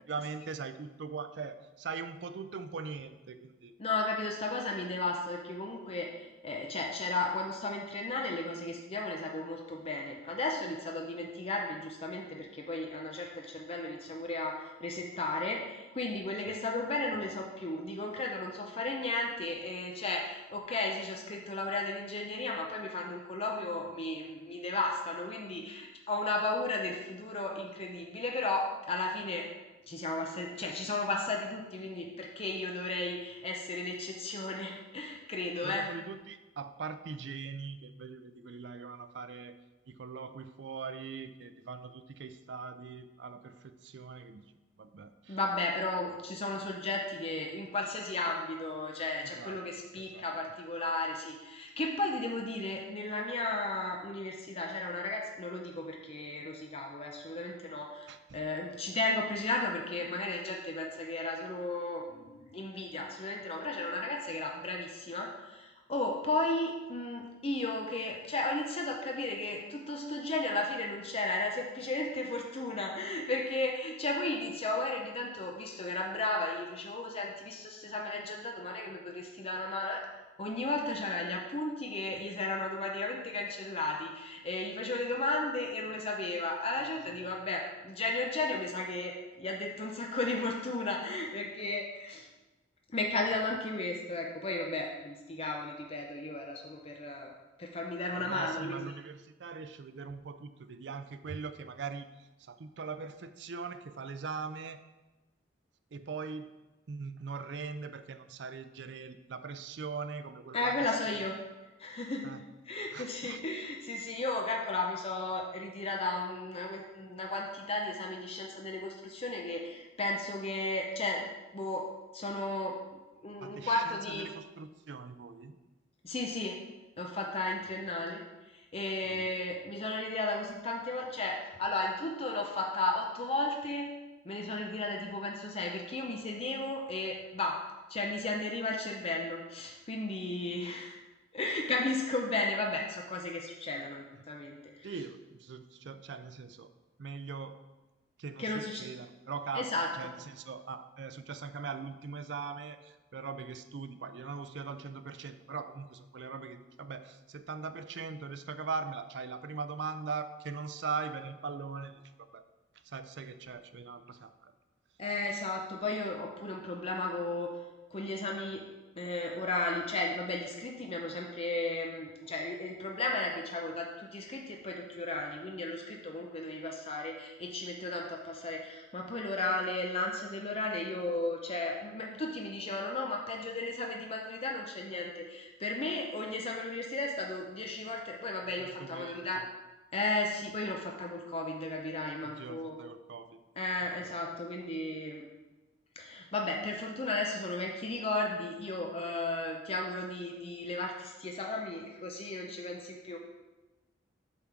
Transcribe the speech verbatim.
ovviamente sai tutto qua, cioè sai un po' tutto e un po' niente. Quindi... No, ho capito, sta cosa mi devasta perché comunque eh, cioè, c'era, quando stavo in triennale le cose che studiavo le sapevo molto bene. Adesso ho iniziato a dimenticarmi, giustamente perché poi a una certa il cervello inizia pure a resettare, quindi quelle che sapevo bene non le so più, di concreto non so fare niente, e cioè ok sì ci ho scritto laureata in ingegneria ma poi mi fanno un colloquio, mi, mi devastano, quindi ho una paura del futuro incredibile, però alla fine ci siamo passati, cioè ci sono passati tutti, quindi perché io dovrei essere l'eccezione? Credo, eh. Tutti, a parte i geni, che invece vedi quelli là che vanno a fare i colloqui fuori, che ti fanno tutti i case study alla perfezione, che dici, vabbè. Vabbè, però ci sono soggetti che in qualsiasi ambito, cioè c'è quello che spicca, particolare, sì. Che poi ti devo dire, nella mia università c'era una ragazza, non lo dico perché rosicavo, eh, assolutamente no, eh, ci tengo a precisarlo perché magari la gente pensa che era solo invidia, assolutamente no, però c'era una ragazza che era bravissima. Oh, poi mh, io che, cioè ho iniziato a capire che tutto sto genio alla fine non c'era, era semplicemente fortuna, perché cioè poi iniziavo magari ogni tanto, visto che era brava, gli facevo, oh senti, visto questo esame l'hai già dato, ma lei come potresti dare una mano? Ogni volta c'aveva gli appunti che gli si erano automaticamente cancellati, e gli facevo le domande e non le sapeva. Alla certa dico, vabbè, genio genio mi sa che gli ha detto un sacco di fortuna, perché mi è capitato anche questo, ecco. Poi vabbè, sti cavoli, ripeto, io era solo per, per farmi dare una mano. Sì, all'università riesci a vedere un po' tutto, vedi anche quello che magari sa tutto alla perfezione, che fa l'esame e poi non rende perché non sa reggere la pressione come quello eh quella so io eh. sì, sì sì io calcola mi sono ritirata una, una quantità di esami di scienza delle costruzioni che penso che cioè boh sono un, un quarto di delle costruzioni voi? Sì sì l'ho fatta in triennale e mi sono ritirata così tante volte, cioè allora in tutto l'ho fatta otto volte, me ne sono ritirata tipo penso sei, perché io mi sedevo e va, cioè mi si anneriva il cervello, quindi capisco bene, vabbè, sono cose che succedono giustamente. Sì, cioè nel senso, meglio che non, che non succeda, però cazzo, esatto. Cioè nel senso, ah, è successo anche a me all'ultimo esame, per robe che studi, poi io non avevo studiato al cento per cento, però comunque sono quelle robe che dici, vabbè, settanta per cento riesco a cavarmela, c'hai la prima domanda che non sai, viene il pallone, dici, vabbè. Sai, sai che c'è, ci vediamo la prossima. Eh, esatto, poi io ho pure un problema con, con gli esami eh, orali, cioè vabbè gli iscritti mi hanno sempre, cioè il problema era che c'avevo da tutti iscritti e poi tutti orali, quindi allo scritto comunque dovevi passare e ci mettevo tanto a passare, ma poi l'orale, l'ansia dell'orale io, cioè tutti mi dicevano no ma peggio dell'esame di maturità non c'è niente, per me ogni esame all'università è stato dieci volte, poi vabbè io ho fatto la maturità. Eh sì, poi l'ho fatta col Covid, capirai, ma io l'ho fatta col Covid. Eh, esatto, quindi vabbè, per fortuna adesso sono vecchi ricordi, io eh, ti auguro di, di levarti sti esami così non ci pensi più.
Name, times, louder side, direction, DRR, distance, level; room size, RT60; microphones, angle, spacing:
voice 1, 0.1-3.7 16.5-16.6 35.6-39.6 39.9-44.4 44.8-45.4 49.2-49.6 50.0-50.3 58.1-58.4 87.2-87.4 98.1-104.8 105.9-106.5 106.9-110.9 112.2-112.4 112.9-113.4 123.4-125.6 129.0-129.3 143.8-143.9 144.8-146.7 147.0-147.6 148.2-162.4 162.8-164.5 188.5-189.4 192.2-193.4 194.0-194.1, right 5 dB, 70° right, 11 dB, 0.4 m, -41 dB
voice 2, 3.8-29.4 29.9-35.9 45.3-80.0 80.4-89.1 89.4-92.3 92.9-97.3 97.6-98.8 110.5-111.4 111.8-112.3 112.7-121.2 121.5-121.8 122.1-122.7 123.2-124.3 126.0-126.6 127.0-128.2 128.5-133.9 134.2-137.6 137.9-141.0 141.3-144.9 148.4-148.9 149.5-149.9 165.0-167.5 167.9-168.6 169.0-189.4 189.9-192.8 193.6-195.2 196.0-203.2, left 2 dB, 30° left, 1 dB, 0.6 m, -34 dB
8.1 x 3.6 x 5.8 m, 1.1 s
head